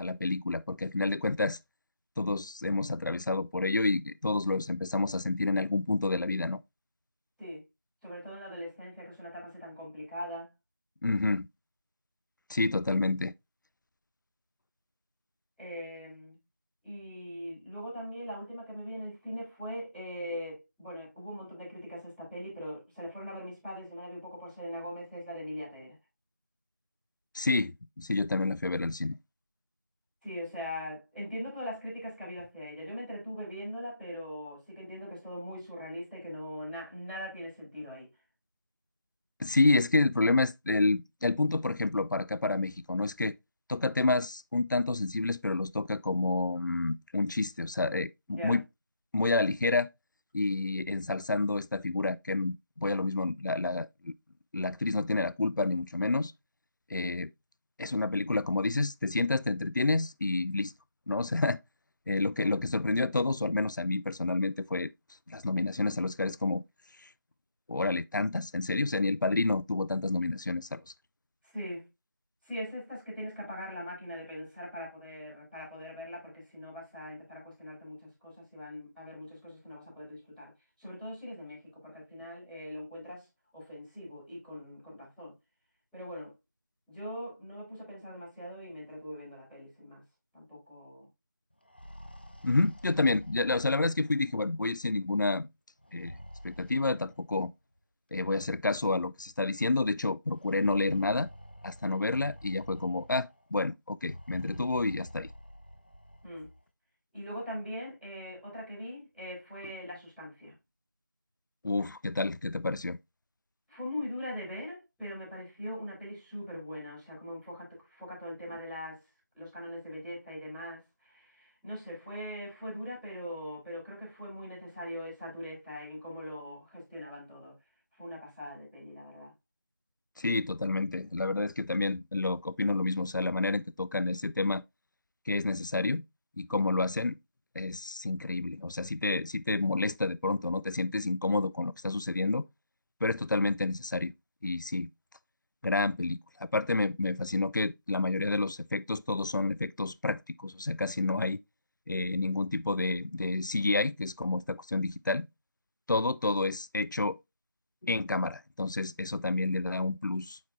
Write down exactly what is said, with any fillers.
a la película, porque al final de cuentas todos hemos atravesado por ello y todos los empezamos a sentir en algún punto de la vida, ¿no? Sí, sobre todo en la adolescencia, que es una etapa así tan complicada. Uh-huh. Sí, totalmente. Eh, y luego también la última que me vi en el cine fue, eh, bueno, hubo un montón de críticas a esta peli, pero se la fueron a ver mis padres y me la vi un poco por Selena Gómez, es la de Emilia Pérez. Sí, sí, yo también la fui a ver al cine. Sí, o sea, entiendo todas las críticas que ha habido hacia ella. Yo me entretuve viéndola, pero sí que entiendo que es todo muy surrealista y que no na, nada tiene sentido ahí. Sí, es que el problema es el, el punto, por ejemplo, para acá, para México, ¿no? Es que toca temas un tanto sensibles, pero los toca como um, un chiste, o sea, eh, yeah. muy, muy a la ligera y ensalzando esta figura, que voy a lo mismo, la, la, la actriz no tiene la culpa, ni mucho menos. Eh, es una película, como dices, te sientas, te entretienes y listo, ¿no? O sea, eh, lo, que, lo que sorprendió a todos, o al menos a mí personalmente, fue las nominaciones al Oscar. Es como, órale, ¿tantas? ¿En serio? O sea, ni El Padrino tuvo tantas nominaciones al Oscar. Sí, sí, es estas que tienes que apagar la máquina de pensar para poder, para poder verla, porque si no vas a empezar a cuestionarte muchas cosas y van a haber muchas cosas que no vas a poder disfrutar. Sobre todo si eres de México, porque al final eh, lo encuentras ofensivo y con, con razón. Pero bueno, yo no me puse a pensar demasiado y me entretuve viendo la peli, sin más. Tampoco... Uh-huh. Yo también. Ya, o sea, la verdad es que fui y dije, bueno, voy a ir sin ninguna eh, expectativa. Tampoco eh, voy a hacer caso a lo que se está diciendo. De hecho, procuré no leer nada hasta no verla y ya fue como, ah, bueno, ok, me entretuvo y hasta ahí. Mm. Y luego también, eh, otra que vi eh, fue La Sustancia. Uf, ¿qué tal? ¿Qué te pareció? Fue muy dura de ver, pero me pareció una peli súper buena, o sea, como enfoca, enfoca todo el tema de las, los cánones de belleza y demás. No sé, fue, fue dura, pero, pero creo que fue muy necesario esa dureza en cómo lo gestionaban todo. Fue una pasada de peli, la verdad. Sí, totalmente. La verdad es que también lo opino lo mismo, o sea, la manera en que tocan ese tema que es necesario y cómo lo hacen es increíble. O sea, sí te, sí te molesta de pronto, ¿no? Te sientes incómodo con lo que está sucediendo, pero es totalmente necesario. Y sí, gran película. Aparte me, me fascinó que la mayoría de los efectos, todos son efectos prácticos, o sea, casi no hay eh, ningún tipo de, de C G I, que es como esta cuestión digital. Todo, todo es hecho en cámara. Entonces eso también le da un plus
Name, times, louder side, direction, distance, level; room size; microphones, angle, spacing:
voice 1, 0.0-1.6 2.2-6.6 11.0-11.5 12.5-13.3 27.3-29.2 39.4-43.4 43.7-48.6 49.1-49.9 50.3-54.1 54.5-56.3 56.9-57.3 57.8-60.7 61.1-61.6 62.1-64.9 65.3-66.6 67.0-67.1 67.7-70.8 92.4-95.5 95.9-96.1 96.4-97.5 98.1-101.3 101.6-105.3 111.6-113.0 130.2-134.6 135.3-136.0 136.4-137.2 137.6-142.4 143.0-144.1 144.4-144.9 145.6-151.4 151.9-155.3 155.9-157.2 157.8-160.4, left 3 dB, 85° left, 0.4 m, -29 dB
voice 2, 8.0-10.5 15.6-16.4 16.8-25.9 30.2-38.1 48.3-48.6 62.3-62.6 71.4-71.9 72.4-80.5 80.8-83.3 83.5-85.3 85.9-86.3 86.9-90.0 90.3-91.1 106.2-106.5 107.1-110.5 113.7-119.0 119.3-127.5 127.9-129.3, equal, ahead, 2.2 m, -41 dB
sound 1, 91.5-94.4 95.8-97.5 98.5-98.6 98.9-99.0 100.3-103.4 104.0-106.6, equal, 30° left, 0.7 m, -48 dB
7.6 x 5.6 x 2.6 m
figure-of-eight pair, 175°, 10 cm